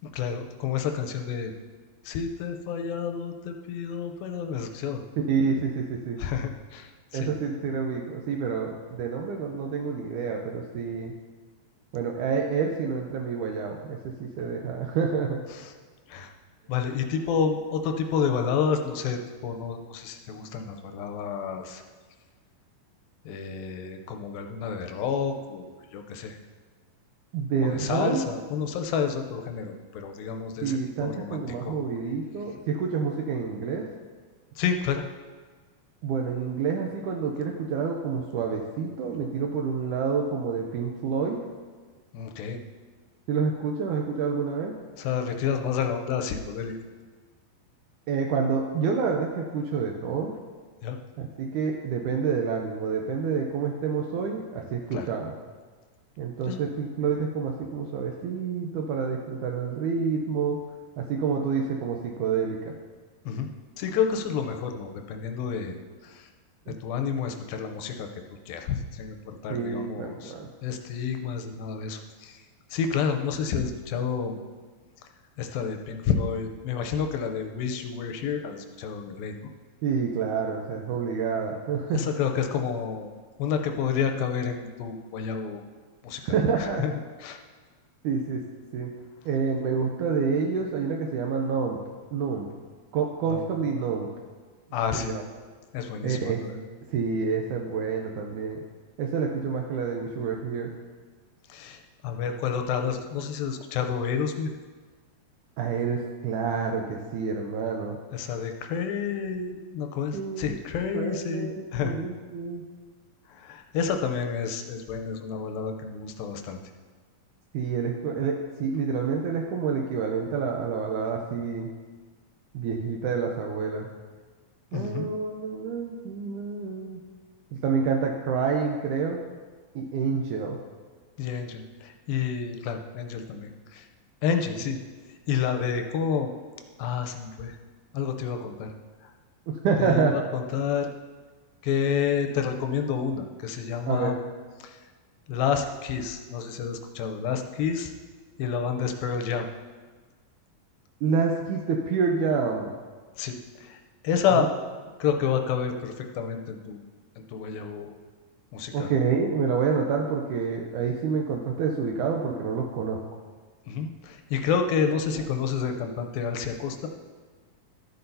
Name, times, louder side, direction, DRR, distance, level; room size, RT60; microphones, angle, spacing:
voice 1, 0.1-1.5 2.1-5.0 6.2-7.3 15.5-15.7 16.1-16.3 16.7-21.8 23.3-26.4 27.6-31.8 34.6-35.1 42.1-42.6 45.0-46.8 50.8-51.0 54.9-55.1 56.4-56.6 63.3-63.5 63.8-65.8 66.0-66.3 66.8-68.1 68.5-70.3 70.6-72.4 72.7-74.4 75.4-79.5 81.9-83.1 83.4-85.6 86.0-86.9 87.2-87.4 93.2-93.5 94.7-95.2 95.7-96.6 101.5-104.5 108.1-112.0 113.3-116.6 124.7-125.1 131.2-133.9 134.2-134.8 135.3-136.3 136.8-137.6 137.9-138.7 139.0-139.1 139.8-140.9 141.6-144.2 144.6-144.8 145.3-147.9 148.4-149.5 153.2-154.5 155.0-156.8 157.3-158.0 158.5-158.9 163.7-166.9, left 7 dB, 90° left, 5 dB, 2.5 m, -29 dB
voice 2, 5.3-6.2 7.1-11.1 11.9-15.4 27.3-28.2 30.6-33.8 36.0-41.4 43.3-44.7 48.1-50.3 51.2-55.3 56.2-60.6 61.0-62.7 66.7-66.8 69.5-70.5 79.8-82.0 86.2-86.8 88.0-88.4 88.7-88.9 89.3-91.8 92.1-92.5 92.9-94.1 94.9-95.2 96.0-96.5 96.9-98.6 99.0-100.7 105.6-108.0 110.1-110.6 110.9-112.6 117.5-121.7 122.5-123.9 124.7-127.0 127.5-129.2 129.8-130.6 139.5-140.2 143.9-144.2 151.0-152.7 154.3-154.5 158.7-163.0 165.1-165.3, right 5 dB, 80° right, 2 dB, 1.8 m, -28 dB
13.0 x 8.9 x 2.7 m, 1.4 s
omnidirectional pair, 4.2 m